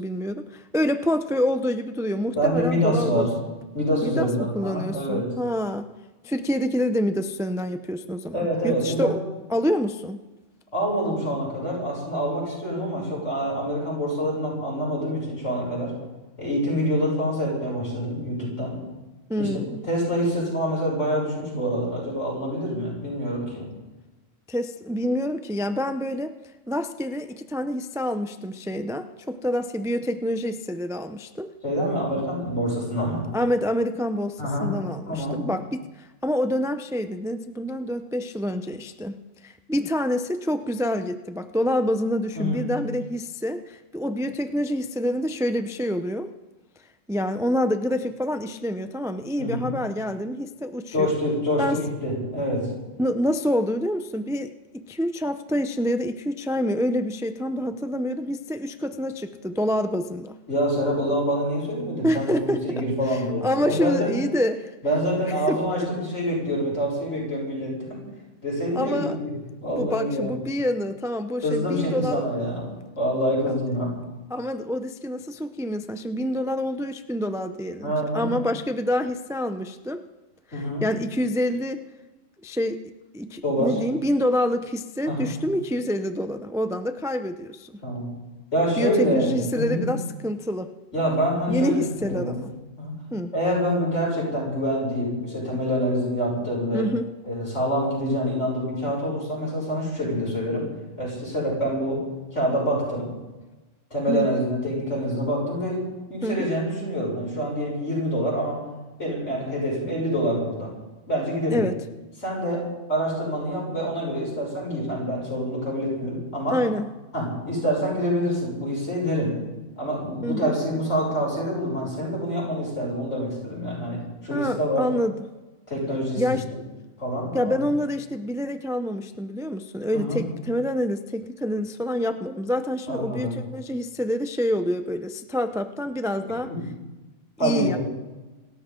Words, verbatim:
bilmiyorum. Öyle portföy olduğu gibi duruyor. Ben de Muhtemelen Midas var. dolarlar. Midas Midas mı üzerinden. Aha, kullanıyorsun? evet. Ha. Türkiye'dekileri de Midas üzerinden yapıyorsun o zaman. Evet, Yurt evet. dışında Genel alıyor musun? almadım şu ana kadar. Aslında almak istiyorum ama çok a- Amerikan borsalarından anlamadığım için şu ana kadar eğitim videoları falan seyretmeye başladım YouTube'dan. İşte Hmm. Tesla hissesi falan mesela bayağı düşmüş bu aralar. Acaba alınabilir mi? Bilmiyorum ki. Tesla, bilmiyorum ki. Yani ben böyle rastgele iki tane hisse almıştım şeyden. Çok da rastgele biyoteknoloji hisseleri almıştım. Şeyden mi? Amerikan borsasından mı? Ahmet Amerikan borsasından Aha, almıştım. tamam. Bak bir ama o dönem şeydi. ne- Bundan dört beş yıl önce işte. Bir tanesi çok güzel gitti. Bak dolar bazında Hı düşün. hı. Birdenbire hisse. O biyoteknoloji hisselerinde şöyle bir şey oluyor. Yani onlar da grafik falan işlemiyor, tamam mı? Hı İyi bir hı. haber geldi mi hisse uçuyor. Coştu, Ben coştu gitti. Evet. N- nasıl oldu biliyor musun? Bir iki üç hafta içinde ya da iki üç ay mı öyle bir şey, tam da hatırlamıyorum. Hisse üç katına çıktı dolar bazında. Ya Serap, o zaman bana niye söylemedin? Sen de bu hisseye gir falan diye. Ama Ben şimdi iyi zaten de ben zaten ağzımı açtım, şey bekliyorum, bir tavsiye bekliyorum milletten. Deseydin ya ama gidip. bu bak Vallahi şimdi bu ya. bir yanı, tamam, bu şey Kızdım bin şimdi dolar sana ya. Vallahi kızdım ha. ama o riski nasıl sokayım insan? Şimdi bin dolar oldu, üç bin dolar diyelim ki. Ama Ha. başka bir daha hisse almıştım. Hı hı. Yani iki yüz elli şey iki- ne Dolar. diyeyim bin dolarlık hisse düştü Aha. mü iki yüz elli dolara. Oradan da kaybediyorsun. Tamam. Ya Biyoteknoloji şöyle. Hı hisseleri hı. biraz sıkıntılı. Ya ben hani Yeni şöyle hisseler ama. düşünüyorum. Hı. Eğer ben bu gerçekten güvendiğim, işte temel analizini yaptığım Hı ve hı. e, sağlam gideceğine inandığım bir kağıt olursa mesela sana şu şekilde söylerim. Ya işte Serap, ben bu kağıda baktım. Hı Temel hı. analizine, teknik analizine baktım ve Hı hı. yükseleceğini düşünüyorum. Yani şu an diyelim ki yirmi dolar ama benim yani hedefim elli dolar burada. Bence gidebilir. Evet. Sen de araştırmanı yap ve ona göre istersen gir. Yani ben sorumluluğu kabul etmiyorum ama Aynen. ha, istersen girebilirsin. Bu hisseyi derim. Ama bu, Hı bu hı. tavsiye, bu sana tavsiyede bulunmam. Senin de bunu yapmanı isterdim. Onu demek istedim yani. Hani şu hisse Ha, var, anladım. Ya teknolojisi işte, falan. ya ben onları işte bilerek almamıştım biliyor musun? Öyle Aha, tek temel analiz, teknik analiz falan yapmadım. Zaten şimdi o anladım. biyoteknoloji hisseleri şey oluyor, böyle startup'tan biraz daha iyi yani. Tabii.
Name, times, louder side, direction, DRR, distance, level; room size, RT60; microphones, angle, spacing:
voice 1, 0.0-3.3 4.0-4.3 4.5-5.9 6.2-9.2 9.5-10.2 19.3-19.8 24.5-26.3 26.7-31.5 33.3-39.2 39.4-46.3 47.1-51.1 51.6-51.8 53.0-54.5 54.7-60.4 62.0-62.6 63.1-64.7 65.5-65.6 68.7-69.2 69.8-72.3 74.3-80.0 80.5-81.8 82.4-87.7 88.8-90.7 91.5-92.5 93.1-93.3 96.7-97.1 104.1-104.4 106.2-106.5 111.5-111.8 116.5-116.9 120.2-120.6 124.3-125.2 126.2-126.5 127.3-136.5 137.4-137.8, equal, 5° right, 8 dB, 0.4 m, -27 dB
voice 2, 2.4-3.3 3.7-5.2 8.3-9.1 10.7-15.9 16.4-18.8 19.4-19.5 19.9-23.7 31.6-33.2 34.4-34.7 35.1-35.4 42.4-42.6 49.4-49.7 50.9-52.7 60.5-64.1 64.8-68.0 68.4-69.3 69.6-70.3 71.4-72.6 73.0-73.9 77.8-78.3 80.5-80.8 83.4-83.8 85.1-85.3 87.8-88.1 88.5-89.9 90.9-92.4 92.8-92.9 93.3-96.8 97.3-100.6 101.0-102.0 102.3-103.1 103.9-105.8 106.1-108.6 109.0-110.7 111.1-111.6 112.2-112.6 112.9-116.6 117.1-119.3 119.8-124.8 125.7-126.6 127.0-127.6 129.9-130.2 132.9-133.3 136.5-136.6 137.4-137.8, equal, 65° left, -4 dB, 7.3 m, -26 dB
27.5 x 13.0 x 3.8 m, 1.2 s
omnidirectional pair, 1.3 m